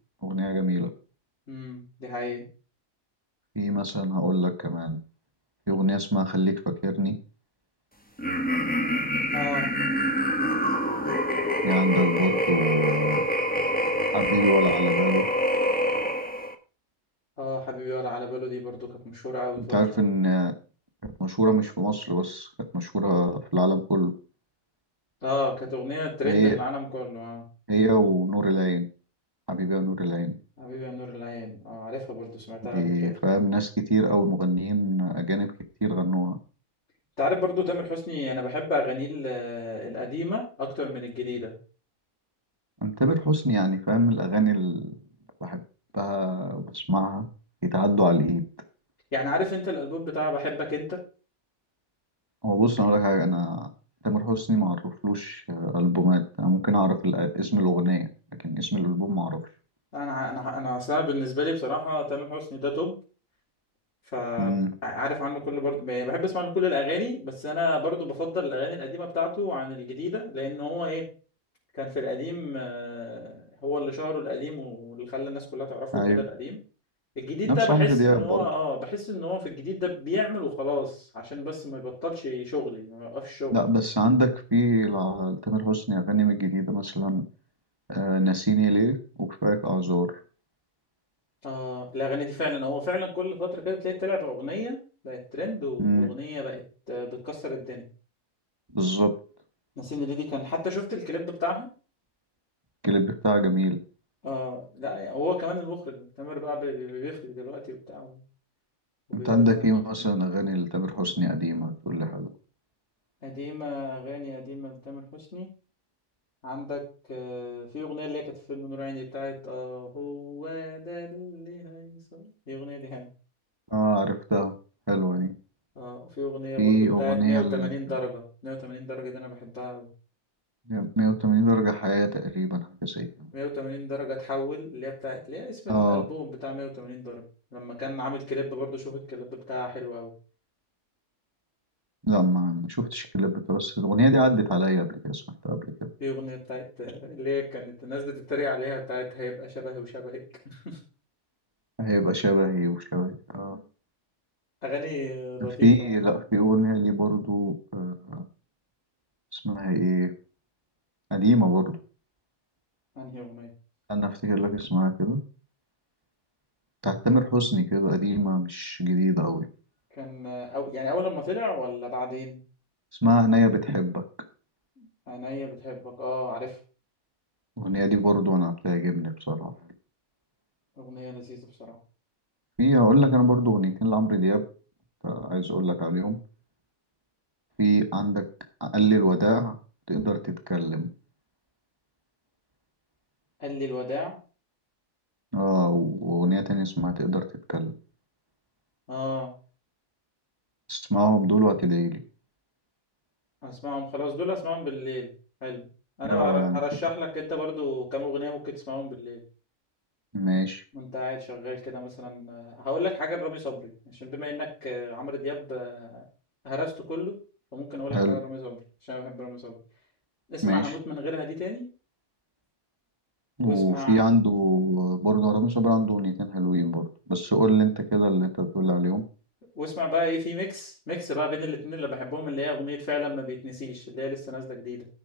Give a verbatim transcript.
أغنية جميلة. امم دي حقيقة. في مثلا هقول لك كمان، في أغنية اسمها خليك فاكرني. اه. في عندك برضه حبيبي ولا على باله. اه حبيبي ولا على باله، دي برضو كانت مشهورة أوي أنت عارف فترة. إن كانت مشهورة مش في مصر بس، كانت مشهورة في العالم كله. اه كانت أغنية ترند في هي العالم كله. اه. هي ونور العين، حبيبي يا نور العين. حبيبي يا نور العين، اه عارفها برضو، سمعتها قبل دي كده. فاهم، ناس كتير أوي مغنيين أجانب كتير غنوها. انت عارف برضو تامر حسني، انا بحب اغانيه ال- القديمة اكتر من الجديدة. أنا تامر حسني يعني فاهم، الأغاني اللي بحبها وبسمعها يتعدوا على الإيد. يعني عارف انت الالبوم بتاع بحبك انت؟ هو بص أنا أقول لك حاجة، أنا تامر حسني ما أعرفلوش ألبومات، أنا ممكن أعرف الأ- اسم الأغنية لكن اسم الألبوم ما أعرفش. انا انا انا اصلا بالنسبة لي بصراحة تامر حسني ده توب. مم. فعارف عنه كل برضو، يعني بحب اسمع له كل الاغاني، بس انا برضو بفضل الاغاني القديمة بتاعته عن الجديدة، لان هو ايه، كان في القديم آه، هو اللي شهره القديم واللي خلى الناس كلها تعرفه كده أيوة. القديم. الجديد ده نفس عمرو بحس ان دياب هو برضه. اه بحس ان هو في الجديد ده بيعمل وخلاص عشان بس ما يبطلش شغل، ما يوقفش شغل. لا بس عندك في لع- تامر حسني أغاني من الجديدة مثلا، آه، ناسيني ليه وكفاية أعذار. اه الاغاني دي فعلا، هو فعلا كل فتره كده تلاقي طلع باغنيه بقت ترند، مم. واغنيه بقت آه، بتكسر الدنيا. بالظبط. ناسين دي كان حتى شفت الكليب بتاعها. الكليب بتاعها جميل. اه لا يعني هو كمان المخرج تامر بقى بي- بي- بيخرج دلوقتي وبتاع أنت عندك إيه وبيوفر. مثلا أغاني لتامر حسني قديمة تقول لي حلو؟ قديمه، اغاني قديمه لتامر حسني. عندك آه، في اغنيه اللي هي كانت في فيلم نور عيني بتاعت اه هو ده اللي هيصل، دي اغنيه دي حلوه. آه عرفتها، حلوة دي. اه وفي اغنيه برضو في بتاعت أغنية ال مية وتمانين درجه، مية وتمانين درجه دي انا بحبها قوي. مية وتمانين درجة حياة تقريبا، حاجة زي كده. مية وتمانين درجه تحول، اللي هي بتاعت اللي هي اسم آه. الالبوم بتاع مية وتمانين درجه، لما كان عامل كليب برضو، شوف الكليب بتاعها حلو قوي. لا ما ما شفتش الكليب بتاعه، بس الأغنية دي عدت عليا قبل كده، سمعتها قبل كده. في اغنيه بتاعت اللي هي كانت الناس بتتريق عليها، بتاعت هيبقى شبهي وشبهك. هيبقى شبهي وشبهي آه. اغاني لطيفه في يعني. لا في أغنية لي برضو، آه، اسمها إيه، قديمة برضو. انهي اغنيه؟ أنا أفتكر لك اسمها كده، بتاعت تامر حسني كده، قديمة مش جديدة أوي. كان أو يعني اول لما طلع ولا بعدين؟ اسمها عينيا بتحبك. عينيا بتحبك، اه عارف. الأغنية دي برضو أنا بتعجبني بصراحة. اغنيه لذيذه بصراحه. في هقول لك أنا برضو أغنيتين لعمرو دياب، آه، عايز أقول لك عليهم. في عندك قال لي الوداع، تقدر تتكلم. قال لي الوداع. اه وأغنية تانية اسمها تقدر تتكلم. اه اسمعهم دول وهتدعيلي. هسمعهم خلاص، دول اسمعهم بالليل. حلو. انا اه بقى يعني هرشح لك انت برضو كام اغنيه ممكن تسمعهم بالليل ماشي. وانت قاعد شغال كده مثلا. آه، هقول لك حاجه لرامي صبري، عشان بما انك آه، عمرو دياب آه، هرسته كله، فممكن اقول لك حاجه حلو. لرامي صبري عشان انا بحب رامي صبري. اسمع ماشي. هموت من غيرها دي تاني. وفي واسمع عنده برضه رامي صبري عنده أغنيتين حلوين برضه، بس قول لي انت كده اللي انت بتقول عليهم. واسمع بقى ايه، في ميكس ميكس بقى بين الاتنين اللي بحبهم، اللي هي اغنيه فعلا ما بيتنسيش، اللي هي لسه نازله جديده.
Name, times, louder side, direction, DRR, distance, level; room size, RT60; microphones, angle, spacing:
voice 1, 0.2-0.9 3.5-5.0 5.7-6.5 6.8-7.2 11.6-13.2 14.1-15.2 19.6-20.5 21.2-22.5 22.7-24.1 26.2-26.6 27.7-28.9 29.5-30.3 32.7-35.5 35.8-36.4 42.8-44.9 45.4-45.6 45.9-47.3 47.7-48.4 52.4-53.7 54.0-54.8 55.0-58.1 58.4-59.4 64.4-64.7 75.9-76.2 77.5-78.5 83.5-87.2 87.9-90.1 95.8-96.1 98.7-99.1 102.8-103.8 109.1-112.3 123.7-124.5 124.9-125.3 126.6-127.8 130.7-133.3 135.7-136.0 142.1-145.6 151.8-153.6 155.4-158.2 159.3-160.1 161.1-161.8 163.9-165.2 166.8-169.5 173.0-174.0 177.6-179.5 182.6-184.4 185.0-186.2 187.6-188.3 188.6-189.6 189.9-190.9 195.3-197.7 200.7-202.0 206.1-206.6 210.1-210.6 217.9-218.2 220.4-220.7 223.4-226.8 227.1-229.0, right 1 dB, 20° right, 5 dB, 1.2 m, -24 dB
voice 2, 1.5-2.4 9.3-9.7 17.4-19.8 25.2-27.4 30.6-33.1 37.2-41.5 49.1-51.0 59.9-63.0 64.1-64.6 64.8-71.0 71.7-76.6 77.2-83.6 91.4-94.8 95.0-96.6 96.9-97.9 99.8-101.7 104.2-108.2 109.1-109.7 113.2-115.5 116.4-116.8 117.1-123.1 125.8-129.9 133.3-137.2 137.5-140.1 146.0-150.8 153.5-153.6 154.6-156.0 163.0-163.5 170.0-172.4 174.8-176.6 180.8-181.4 181.7-181.8 193.4-194.2 198.9-199.3 203.4-205.1 205.4-205.7 206.0-209.2 210.7-216.0 216.4-217.2 217.5-218.6 218.9-219.6 220.3-221.7 223.4-224.0 229.6-234.9, left 2 dB, 50° left, -6 dB, 3.8 m, -32 dB
sound 1, 8.2-16.5, equal, 5° left, 1.0 m, -26 dB
13.0 x 5.9 x 5.1 m, 0.36 s
omnidirectional pair, 1.5 m